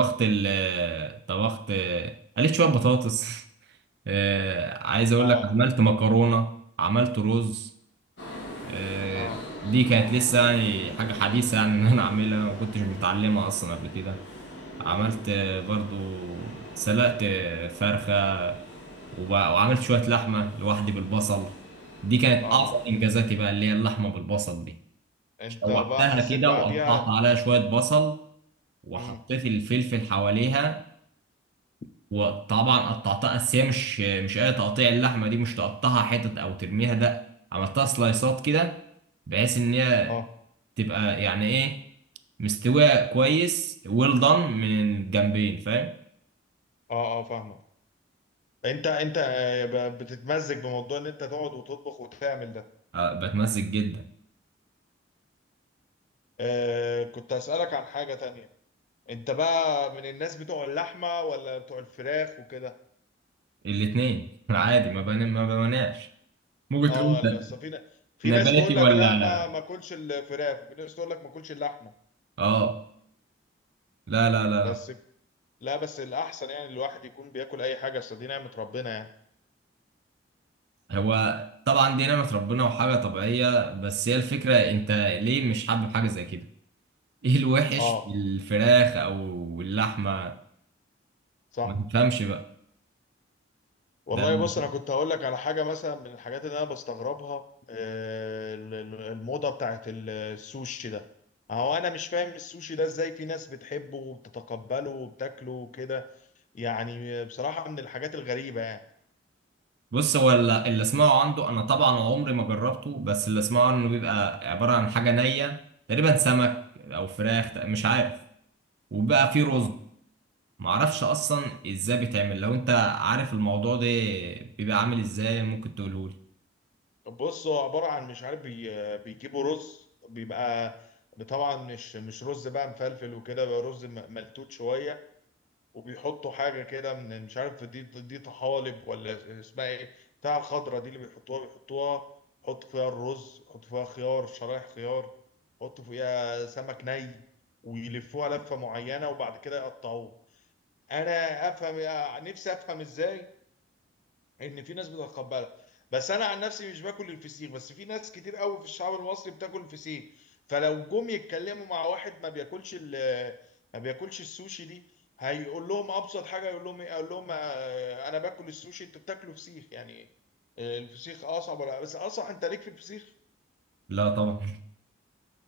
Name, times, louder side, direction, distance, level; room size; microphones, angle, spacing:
voice 1, 0.0-3.4 4.1-6.5 6.8-7.7 8.7-9.4 9.6-14.2 14.8-18.6 19.2-21.5 22.0-24.7 25.6-28.2 28.9-30.8 32.1-37.2 37.5-38.8 39.3-40.2 40.8-41.8 42.4-45.9 52.9-54.0 63.6-66.1 66.7-67.4 68.2-69.4 72.4-72.8 74.1-74.8 80.9-86.4 87.2-90.4 91.6-92.5 94.1-94.5 109.9-115.6 115.9-118.2 118.9-119.7 120.6-126.1 173.9-174.6, right 5 dB, 60° right, 0.4 m, -24 dB
sound 1, 8.2-23.4, equal, 75° left, 1.7 m, -41 dB
voice 2, 22.4-22.7 25.4-27.0 28.9-29.2 40.1-40.3 46.9-47.6 48.6-52.6 56.4-58.5 59.1-62.7 66.9-67.8 68.2-71.9 74.6-74.8 75.6-79.1 87.8-88.0 91.5-91.7 94.1-97.4 97.7-101.0 101.5-106.0 106.5-108.8 119.5-119.7 127.1-129.8 130.0-130.8 131.2-135.0 135.7-139.9 140.2-142.0 142.4-145.1 145.6-147.2 147.6-150.1 150.9-153.3 154.4-155.5 155.9-160.0 160.5-163.3 163.7-164.8 165.2-170.1 170.6-173.1, left 4 dB, 40° left, 0.3 m, -32 dB
6.1 x 5.3 x 4.2 m
head